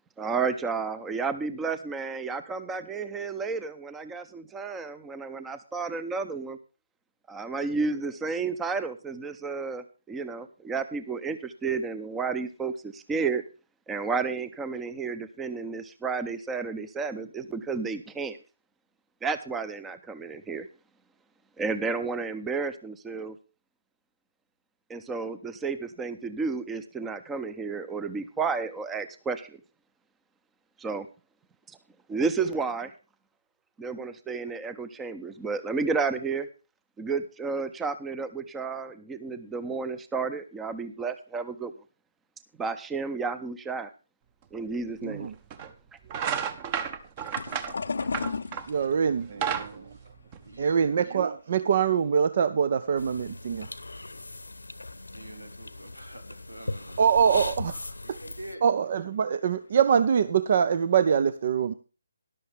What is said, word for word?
All right, y'all. Well, y'all be blessed, man. Y'all come back in here later when I got some time. When I when I start another one, I might use the same title since this, uh, you know, got people interested in why these folks are scared and why they ain't coming in here defending this Friday, Saturday, Sabbath. It's because they can't. That's why they're not coming in here, and they don't want to embarrass themselves. And so the safest thing to do is to not come in here or to be quiet or ask questions. So this is why they're going to stay in their echo chambers. But let me get out of here. It's good uh, chopping it up with y'all, getting the, the morning started. Y'all be blessed. Have a good one. Bashem Yahushai. In Jesus' name. Yo, Rin. Hey, Rin, make one, make one room. We'll talk about the firmament thing. Oh, oh, oh. Oh, everybody, every, yeah, man, do it because everybody I left the room.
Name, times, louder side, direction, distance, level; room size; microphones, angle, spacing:
voice 1, 0.2-6.6 7.3-13.4 13.9-18.4 19.2-20.7 21.6-23.4 24.9-29.6 30.8-31.1 31.7-31.8 32.1-32.9 33.8-36.5 37.0-41.7 42.6-43.9 44.5-45.3, right 4 dB, 10° right, 0.7 m, -32 dB
sound 1, 44.7-44.8 45.5-45.7 46.1-48.8 49.2-50.8, right 8 dB, 25° right, 1.0 m, -32 dB
voice 2, 45.0-45.3 48.7-49.8 50.6-53.7 57.0-57.8 58.1-58.2 58.6-61.7, right 7 dB, 45° right, 0.6 m, -24 dB
sound 2, 47.2-52.3 52.6-53.5 54.0-54.4 54.6-54.7 55.9-56.0 56.6-56.7 57.2-57.3 57.5-57.8 59.0-59.2 59.8-59.9 60.3-60.8, left 4 dB, 60° left, 0.6 m, -37 dB
voice 3, 48.3-50.1 50.4-51.0 55.1-57.0 58.0-58.8, right 1 dB, 90° right, 2.0 m, -46 dB
Pouring beer, 53.0-58.6, left 2 dB, 80° left, 0.9 m, -39 dB
13.5 x 11.5 x 3.5 m
figure-of-eight pair, 140°, 0 cm